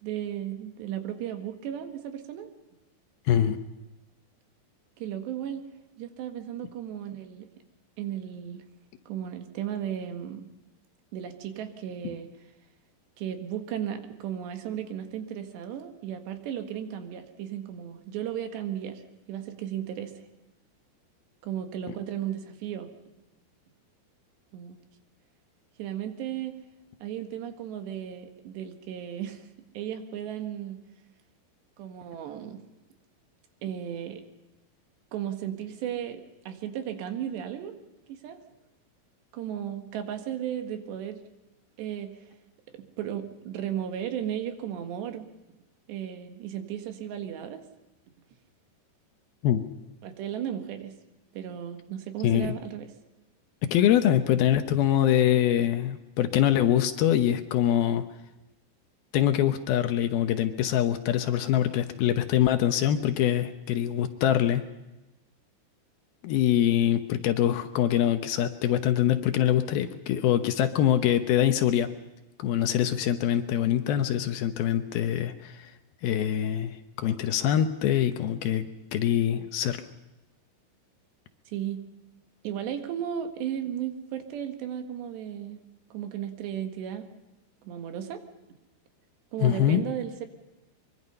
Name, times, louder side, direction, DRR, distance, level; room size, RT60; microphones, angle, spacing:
voice 1, 0.0-2.5 5.0-5.6 6.0-7.5 8.0-8.6 9.1-10.5 11.1-12.3 13.2-19.0 19.3-20.1 21.4-22.9 24.5-24.8 25.8-26.5 27.0-29.5 29.8-30.8 31.8-32.6 33.6-34.2 35.1-37.7 38.1-38.4 39.3-41.2 41.8-42.3 42.8-45.3 45.9-47.6 50.0-50.9 51.3-52.9 81.5-81.8 82.4-85.6 85.9-87.1 87.6-88.2 89.3-90.3, right 10 dB, 80° right, 7 dB, 3.9 m, -35 dB
voice 2, 3.3-3.6 49.4-49.6 52.2-52.5 53.6-58.1 59.1-64.6 66.2-71.9 72.4-75.7 76.0-79.8 89.4-89.8, left 11 dB, 70° left, 9 dB, 2.7 m, -24 dB
23.5 x 23.5 x 5.5 m, 1.0 s
omnidirectional pair, 4.9 m